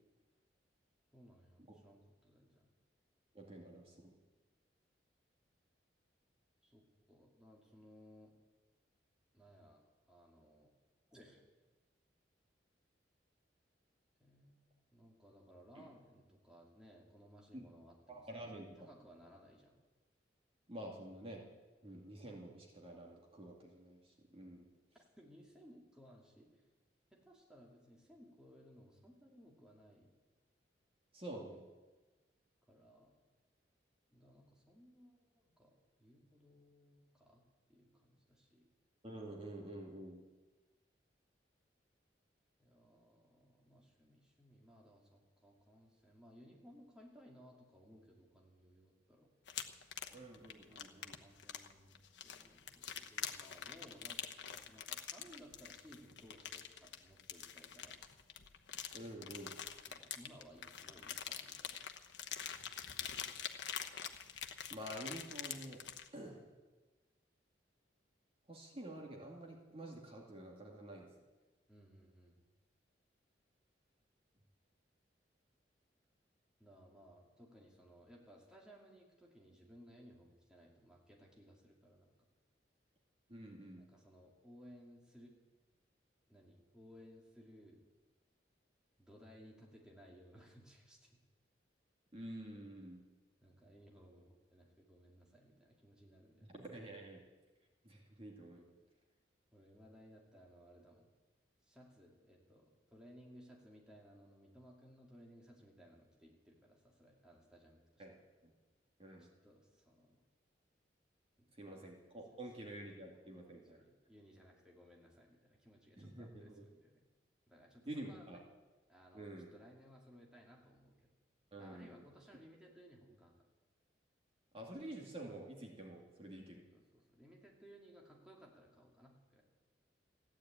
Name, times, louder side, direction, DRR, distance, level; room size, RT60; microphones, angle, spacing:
voice 1, 1.1-2.7 6.6-8.3 9.3-10.7 11.1-11.4 14.2-14.6 14.9-19.8 25.2-26.6 27.1-30.1 32.7-33.1 34.1-37.4 37.7-38.7 42.6-49.3 50.7-58.0 59.9-61.9 71.7-72.4 76.6-82.1 83.8-85.3 86.3-87.8 89.0-91.2 93.4-96.5 99.5-101.1 101.6-108.2 109.2-110.2 111.4-111.8 112.3-112.7 113.5-117.0 117.5-118.4 118.9-121.1 121.6-123.3 126.7-129.4, equal, 5° right, -2 dB, 2.5 m, -61 dB
voice 2, 3.3-4.1 15.7-15.9 17.5-17.7 18.1-18.9 20.7-21.4 21.8-24.6 31.1-31.6 39.0-40.2 50.1-51.2 58.9-59.5 64.7-65.8 66.1-66.4 68.5-71.1 83.3-83.8 92.1-93.0 96.5-97.2 97.8-98.7 108.0-108.1 108.4-108.5 109.0-109.3 111.6-113.8 116.0-116.6 117.9-118.4 119.1-119.5 121.5-122.0 124.5-126.6, right 1 dB, 30° right, 0 dB, 2.4 m, -49 dB
sound 1, 49.5-66.1, left 9 dB, 70° left, 1.0 m, -45 dB
15.5 x 10.5 x 8.8 m, 1.2 s
head